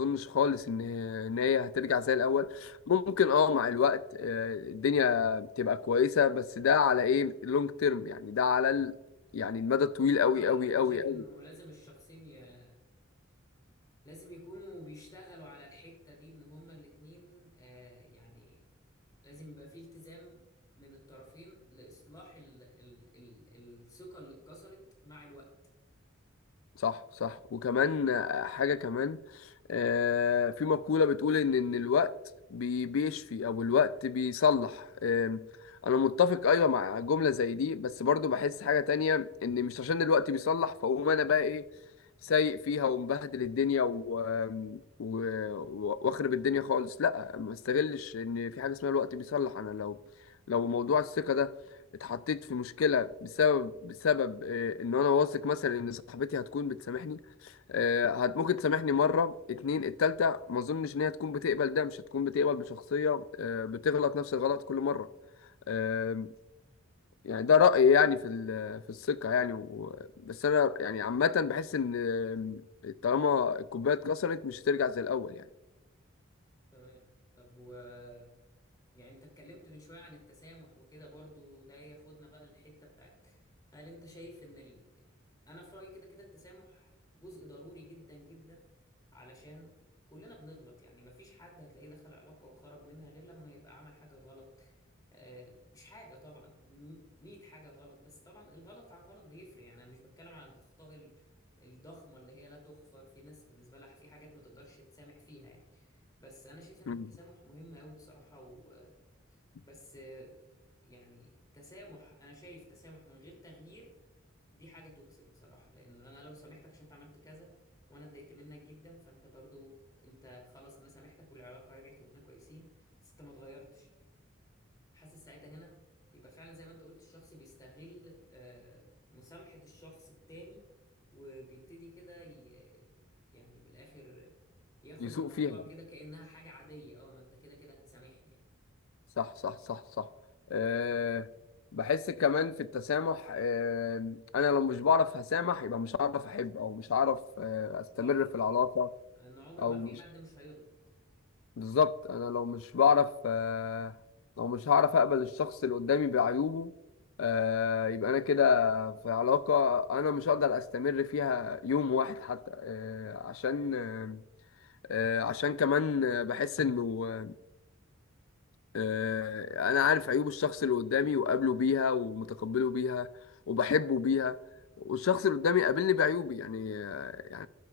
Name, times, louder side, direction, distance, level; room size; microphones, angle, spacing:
voice 1, 0.0-9.0 9.3-11.2 26.8-29.2 29.7-32.1 32.5-35.4 35.8-41.6 42.2-50.0 50.5-51.5 52.0-57.2 57.7-65.1 65.7-66.3 67.2-75.5 106.9-107.1 135.0-135.6 139.2-140.1 140.5-141.3 141.7-148.9 149.6-149.9 151.6-153.9 154.4-156.7 157.2-164.2 164.9-167.3 168.7-173.1 173.5-174.4 174.8-177.5, left 6 dB, 80° left, 0.4 m, -29 dB
voice 2, 10.3-12.8 14.0-18.6 19.2-20.4 20.8-25.5 76.7-77.1 77.4-78.3 78.9-84.8 85.5-88.6 89.1-89.7 90.1-94.7 95.1-101.1 101.6-109.0 109.6-110.4 110.8-113.9 114.5-117.5 117.9-119.7 120.0-123.9 124.9-125.7 126.1-128.8 129.1-130.7 131.1-132.9 133.3-134.3 134.8-138.4 147.9-148.9 149.1-150.7, equal, 20° left, 2.9 m, -52 dB
12.5 x 11.0 x 2.4 m
head